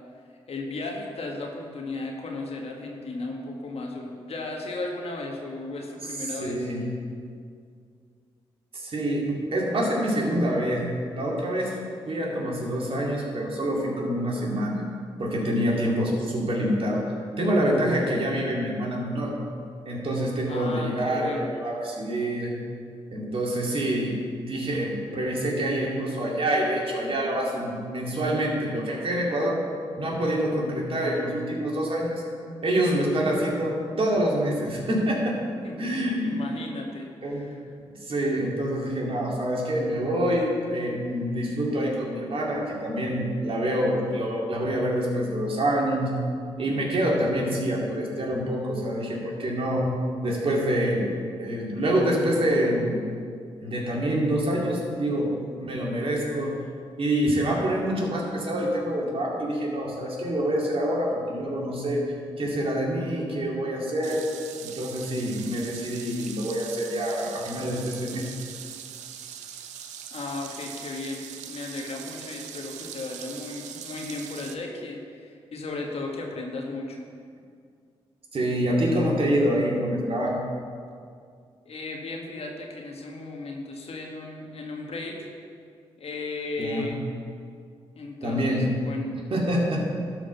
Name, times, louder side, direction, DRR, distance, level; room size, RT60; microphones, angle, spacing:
voice 1, 0.5-6.7 20.5-21.5 35.6-37.7 70.1-77.0 81.6-85.3 86.0-87.0 87.9-89.2, left 3 dB, 60° left, 1 dB, 1.7 m, -35 dB
voice 2, 6.4-6.8 8.7-10.9 11.1-11.7 12.1-14.8 15.2-19.3 19.8-22.5 23.1-24.2 24.4-29.6 30.0-32.2 32.6-35.4 35.8-36.7 37.2-37.5 38.0-46.1 46.6-49.9 50.2-51.1 51.4-53.0 53.6-55.3 55.6-56.6 57.0-62.1 62.4-64.3 64.6-68.3 78.3-80.4 86.6-86.9 88.2-88.7 89.3-89.9, right 1 dB, 50° right, -2 dB, 2.5 m, -26 dB
sound 1, 64.0-74.5, right 9 dB, 80° right, 0.6 m, -41 dB
12.0 x 5.0 x 5.8 m, 2.2 s
supercardioid pair, 45°, 12 cm